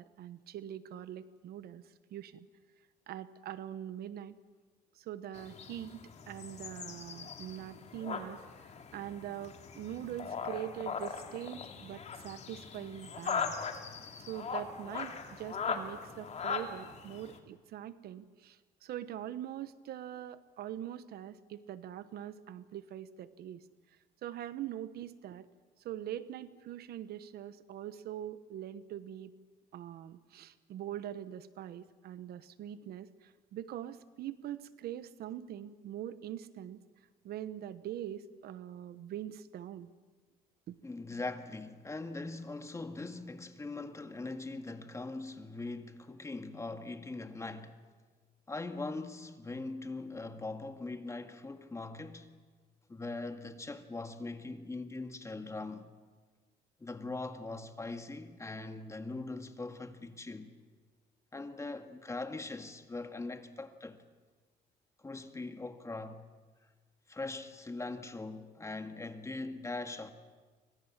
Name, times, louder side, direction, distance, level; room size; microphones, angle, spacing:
voice 1, 0.0-1.8 2.1-2.5 3.1-4.4 4.9-8.4 8.9-13.6 14.2-23.6 24.2-25.5 25.8-29.3 29.7-36.8 37.2-39.9 40.7-40.8, right 11 dB, 65° right, 1.2 m, -43 dB
sound 1, 5.3-17.4, left 6 dB, 40° left, 2.9 m, -40 dB
voice 2, 40.8-47.8 48.5-52.3 52.9-55.9 56.8-60.6 61.3-64.0 65.0-66.3 67.1-70.1, left 3 dB, 15° left, 2.0 m, -41 dB
30.0 x 25.0 x 7.5 m
cardioid pair, 110°, 17 cm